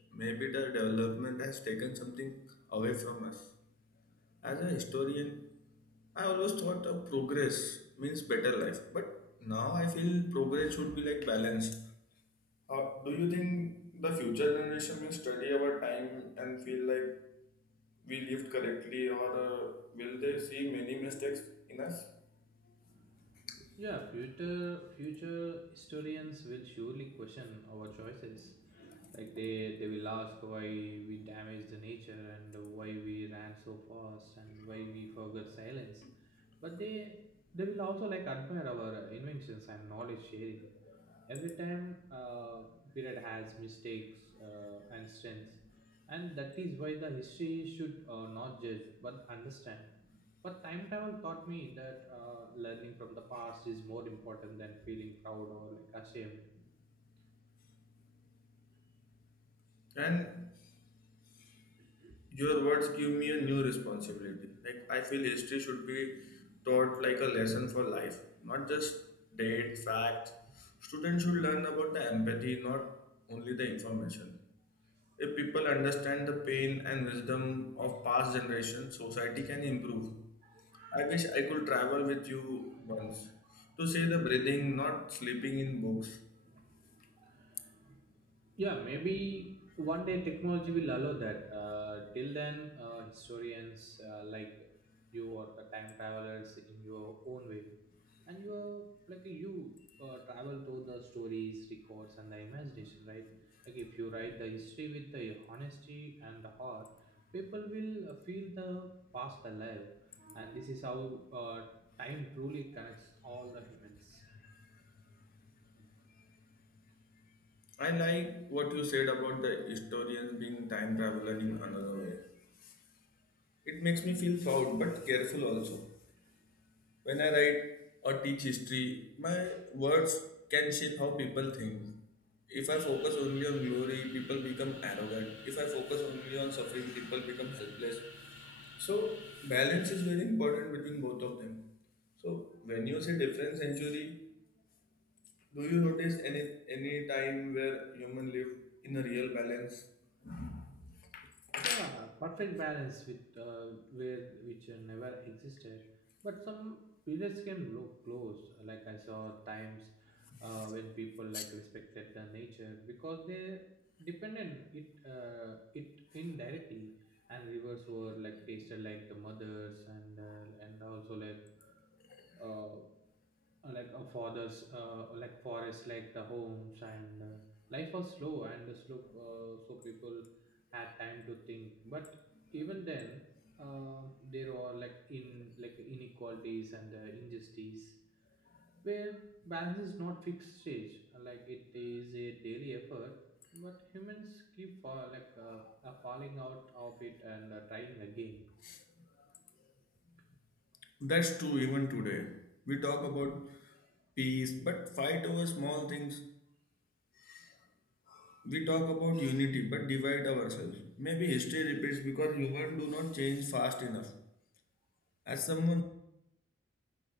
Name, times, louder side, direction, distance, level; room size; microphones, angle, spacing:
voice 1, 0.1-3.4 4.4-5.5 6.1-11.8 12.7-17.2 18.0-22.1 23.5-23.6 28.8-29.0 41.1-41.2 60.0-60.5 62.3-66.4 66.7-69.0 69.3-70.3 70.6-72.9 73.3-74.3 75.2-80.3 80.9-83.3 83.5-86.2 114.2-114.3 117.8-122.3 123.7-125.9 127.1-127.8 128.0-132.0 132.5-138.0 138.8-141.6 142.2-144.3 145.5-149.8 150.2-150.7 151.1-151.3 151.5-151.9 161.3-161.4 201.0-203.6 204.2-206.3 207.3-207.5 208.1-214.1 215.3-215.8, left 3 dB, 50° left, 0.5 m, -35 dB
voice 2, 23.8-36.0 36.6-37.2 37.5-40.7 41.3-42.7 43.0-45.6 46.1-56.5 61.8-62.1 64.8-64.9 66.1-66.7 77.8-78.0 80.4-81.2 82.5-84.1 85.4-85.5 86.4-88.0 88.5-94.5 95.1-97.7 98.3-99.7 100.0-103.2 103.7-109.9 110.2-111.7 112.0-114.2 121.6-121.7 129.3-129.6 149.0-149.1 151.6-155.8 156.2-163.6 164.0-165.9 166.1-166.9 167.3-171.7 172.4-172.9 173.6-177.4 177.7-180.3 180.7-182.1 182.5-183.2 183.6-187.9 188.8-193.1 193.5-198.4, right 2 dB, 35° right, 0.5 m, -44 dB
sound 1, 132.7-140.1, left 2 dB, 70° left, 1.0 m, -51 dB
5.0 x 4.0 x 5.1 m
head